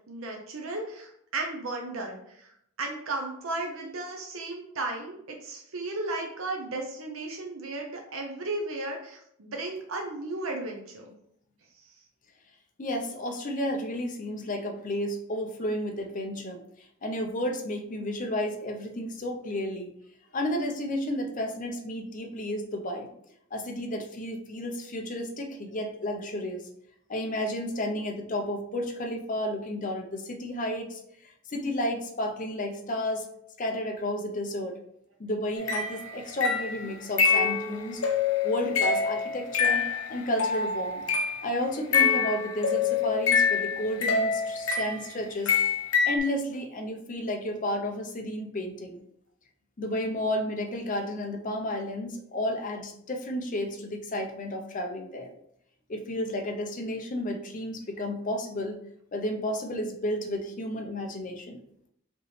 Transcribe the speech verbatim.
natural, and wonder and comfort with the same time. It's feel like a destination where the everywhere bring a new adventure. Yes, Australia really seems like a place overflowing with adventure, and your words make me visualize everything so clearly. Another destination that fascinates me deeply is Dubai, a city that feel, feels futuristic yet luxurious. I imagine standing at the top of Burj Khalifa, looking down at the city heights, city lights sparkling like stars scattered across the desert. Dubai has this extraordinary mix of sand dunes, world class architecture, and cultural warmth. I also think about the desert safaris where the golden sand stretches endlessly and you feel like you're part of a serene painting. Dubai Mall, Miracle Garden, and the Palm Islands all add different shades to the excitement of traveling there. It feels like a destination where dreams become possible, where the impossible is built with human imagination.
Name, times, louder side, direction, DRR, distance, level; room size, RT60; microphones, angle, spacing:
voice 1, 0.1-2.5 2.8-11.0, right 2 dB, 75° right, 1 dB, 0.7 m, -35 dB
voice 2, 12.8-16.6 17.0-19.9 20.3-23.1 23.5-26.7 27.1-33.3 33.6-34.8 35.2-38.0 38.4-39.8 40.1-41.0 41.4-45.6 46.1-49.0 49.8-55.3 55.9-58.8 59.1-61.6, left 1 dB, 40° left, 3 dB, 0.6 m, -32 dB
sound 1, 35.6-41.5 41.9-45.1 45.5-46.2, left 5 dB, 85° left, 0.7 m, -26 dB
5.2 x 3.1 x 3.2 m, 0.72 s
head